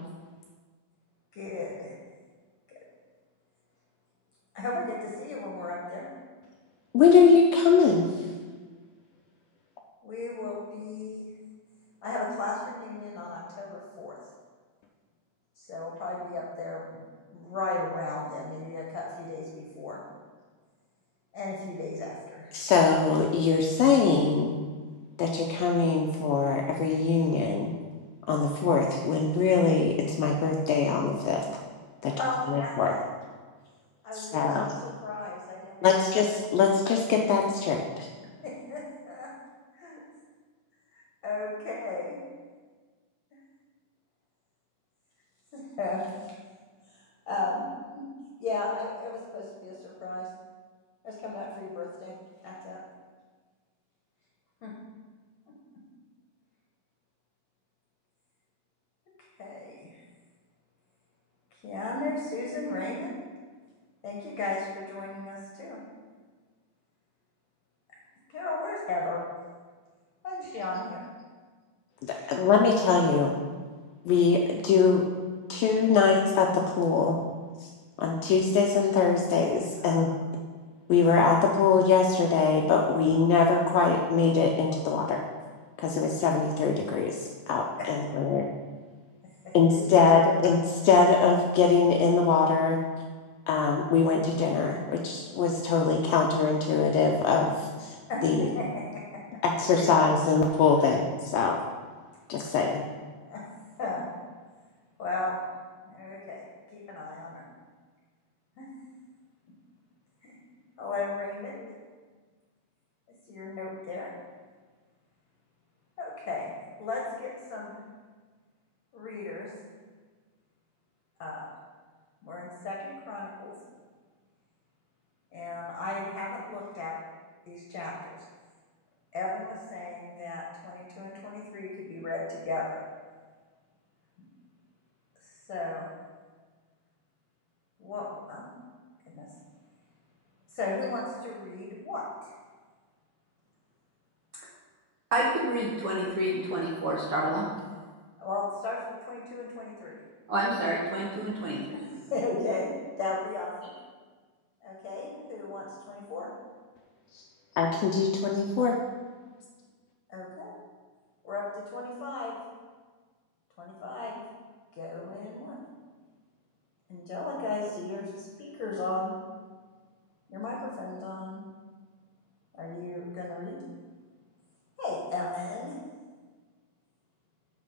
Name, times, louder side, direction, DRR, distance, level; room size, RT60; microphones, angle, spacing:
voice 1, 1.3-2.0 4.5-6.1 10.0-11.3 12.0-14.2 15.6-17.0 17.3-20.0 21.3-22.5 32.2-33.0 34.0-35.9 38.4-39.3 39.7-40.0 41.2-42.2 45.5-46.3 47.3-47.6 48.0-48.1 48.4-50.3 51.0-52.1 52.4-52.8 54.6-54.7 59.4-60.0 61.6-63.2 64.0-65.8 68.3-69.2 70.2-71.1 72.1-72.2 79.8-80.3 87.8-87.9 89.7-90.0 98.1-98.2 98.5-99.2 99.7-100.1 100.8-101.0 103.2-103.4 103.8-104.0 105.0-105.4 105.9-107.4 108.6-108.7 110.2-110.4 110.8-111.7 113.3-114.1 116.0-116.5 116.8-117.8 118.9-119.5 121.2-121.5 122.2-123.5 125.3-126.9 127.5-128.2 129.1-132.8 135.5-135.9 137.8-138.5 139.1-139.3 140.5-142.3 148.2-148.8 149.1-150.0 151.7-151.8 152.1-152.7 153.0-153.7 154.6-156.3 160.1-160.5 161.2-162.4 163.6-164.2 164.8-165.5 166.9-169.1 170.3-171.4 172.5-173.6 174.8-175.8, left 3 dB, 65° left, -3 dB, 1.9 m, -35 dB
voice 2, 6.9-8.1 22.5-24.5 25.2-27.7 28.3-31.4 32.0-32.1 32.5-32.9 34.1-34.7 35.8-38.1 72.3-73.3 74.1-75.0 75.5-77.2 78.0-80.1 80.9-85.2 85.8-88.5 89.5-92.8 93.5-97.9 98.2-98.5 99.4-101.1 101.3-101.6 102.3-102.8 157.1-157.2 157.5-158.7, left 5 dB, 80° left, 2 dB, 2.1 m, -23 dB
voice 3, 145.1-147.5 150.3-151.6, right 1 dB, 70° right, -5 dB, 1.3 m, -28 dB
8.4 x 6.7 x 5.3 m, 1.4 s
omnidirectional pair, 4.7 m